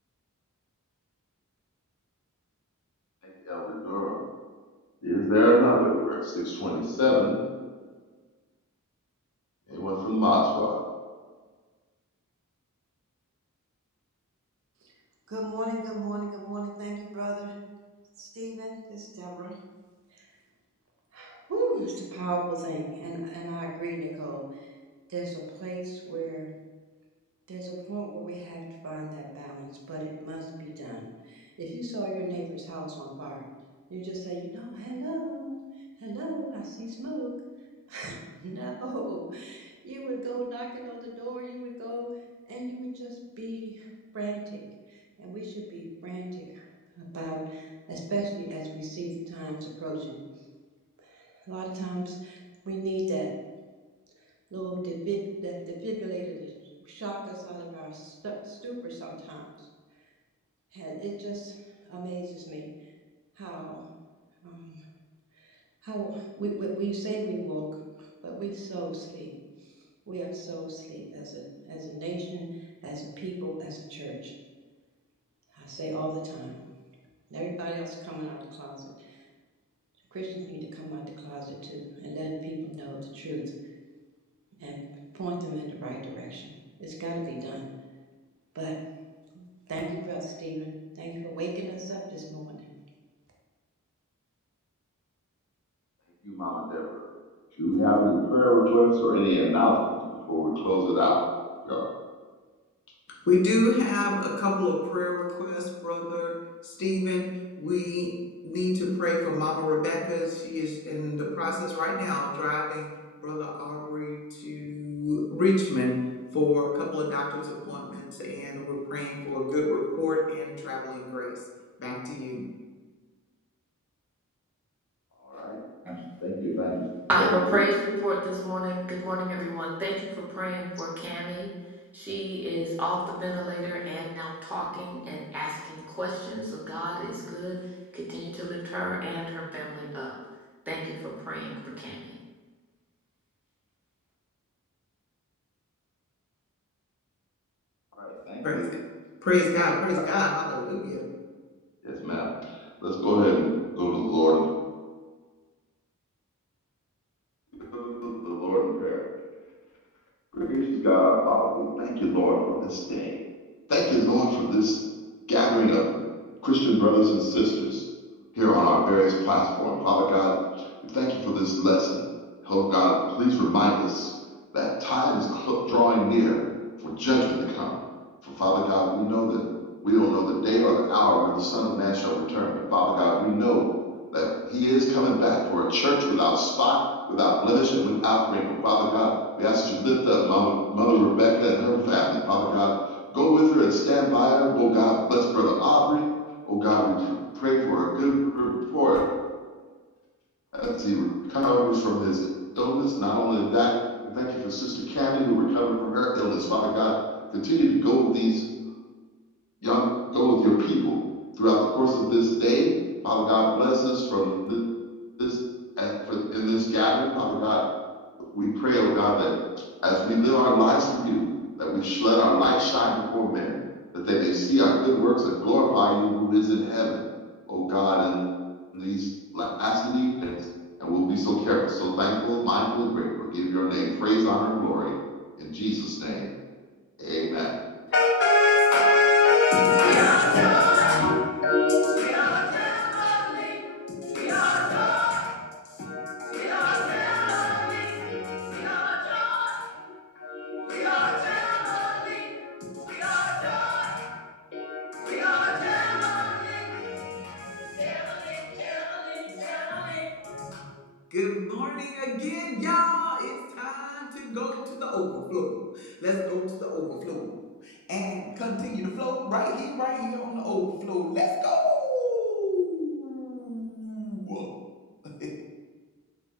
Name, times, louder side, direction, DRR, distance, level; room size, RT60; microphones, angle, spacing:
voice 1, 3.4-4.2 5.0-7.4 9.7-10.8 96.2-97.0 97.6-99.7 100.3-101.2 101.6-101.9 125.3-125.6 126.2-126.8 127.2-127.4 148.0-148.7 151.8-152.3 152.8-154.4 157.7-159.0 160.3-163.2 163.7-164.8 165.3-165.9 166.4-167.8 168.4-172.1 172.4-174.1 174.5-176.4 176.8-177.8 178.2-179.4 179.8-183.7 184.1-192.8 193.1-196.1 196.5-199.0 200.5-202.3 202.5-203.8 204.1-207.0 207.3-208.4 209.6-211.0 211.4-212.7 213.0-214.6 215.2-215.4 215.8-217.7 218.3-219.4 219.8-221.3 221.6-223.6 223.9-227.0 227.5-228.3 228.7-230.4 230.8-235.0 235.4-236.3 237.0-237.6, equal, 90° left, -3 dB, 0.7 m, -23 dB
voice 2, 15.3-17.5 18.2-19.6 20.1-20.3 21.1-24.7 25.1-26.5 27.5-33.5 33.9-35.6 36.0-37.3 37.9-42.1 42.5-44.6 44.9-46.7 47.0-50.2 51.0-53.3 54.5-56.5 56.9-59.7 60.7-62.7 63.4-63.9 64.4-64.9 65.3-67.7 68.0-69.3 69.6-69.7 70.1-74.3 75.5-76.6 77.3-79.2 80.1-83.4 84.6-84.8 85.1-86.5 86.8-87.6 88.5-88.7 89.3-92.7, right 2 dB, 65° right, 0 dB, 0.5 m, -36 dB
voice 3, 103.1-106.3 106.6-107.3 107.6-108.1 108.4-112.9 113.2-115.9 116.3-121.4 121.8-122.5 148.4-148.8 149.2-151.0 237.9-260.8 261.1-267.3 267.6-274.5 275.0-275.4, left 3 dB, 50° left, -1 dB, 0.5 m, -26 dB
voice 4, 127.1-131.5 131.9-140.2 140.7-142.1, equal, 5° right, -5 dB, 0.4 m, -31 dB
2.1 x 2.1 x 3.5 m, 1.4 s
head